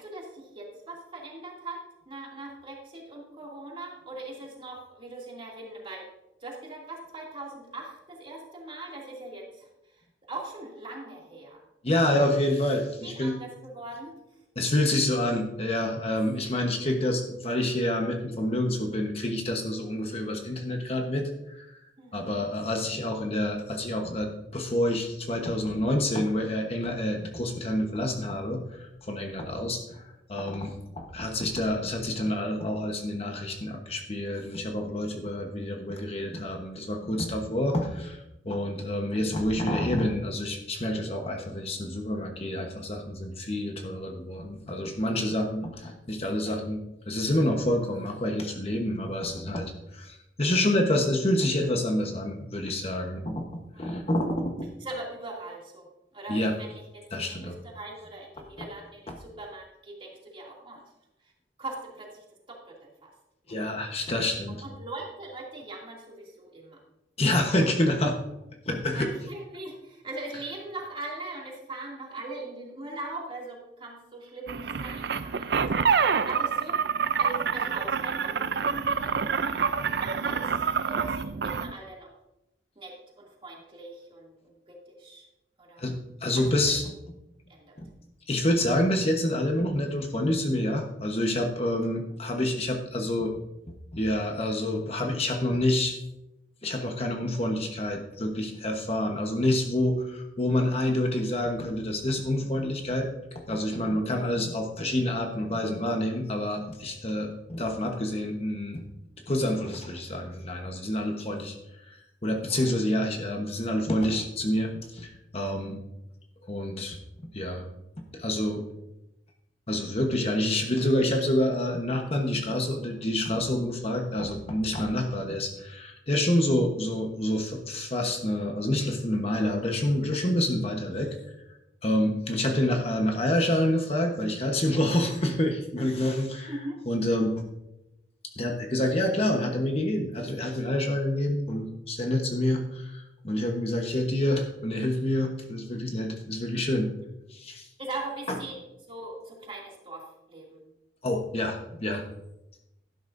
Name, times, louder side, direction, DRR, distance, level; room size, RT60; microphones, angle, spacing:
voice 1, 0.0-1.8 2.1-6.1 6.4-11.6 12.1-12.3 13.0-14.1 22.0-22.3 45.4-45.6 53.7-54.1 54.8-55.9 56.1-56.8 57.2-60.8 61.2-61.3 61.6-63.1 63.5-63.6 64.5-66.8 67.5-67.6 68.9-76.0 76.2-76.8 77.2-80.5 80.9-82.1 82.8-85.3 85.6-85.8 87.5-87.8 112.5-112.7 136.5-136.8 147.8-148.6 148.9-150.6, right 2 dB, 30° right, -2 dB, 2.6 m, -41 dB
voice 2, 11.8-13.3 14.6-21.8 22.1-30.0 30.3-54.7 56.3-56.5 57.1-57.6 58.6-58.7 63.5-64.6 67.2-68.2 68.7-69.1 85.8-85.9 86.2-86.8 87.8-87.9 88.3-93.3 93.9-96.0 96.6-103.1 103.3-108.8 109.3-111.5 111.9-112.0 112.2-115.8 116.5-117.0 117.3-117.6 118.1-118.6 119.7-131.2 131.8-136.5 136.9-137.3 138.4-146.9 147.3-147.7 148.3-148.4 151.0-152.0, left 1 dB, 35° left, 2 dB, 1.1 m, -28 dB
sound 1, 74.5-81.7, right 6 dB, 65° right, 0.5 m, -27 dB
12.0 x 11.5 x 2.6 m, 0.89 s
head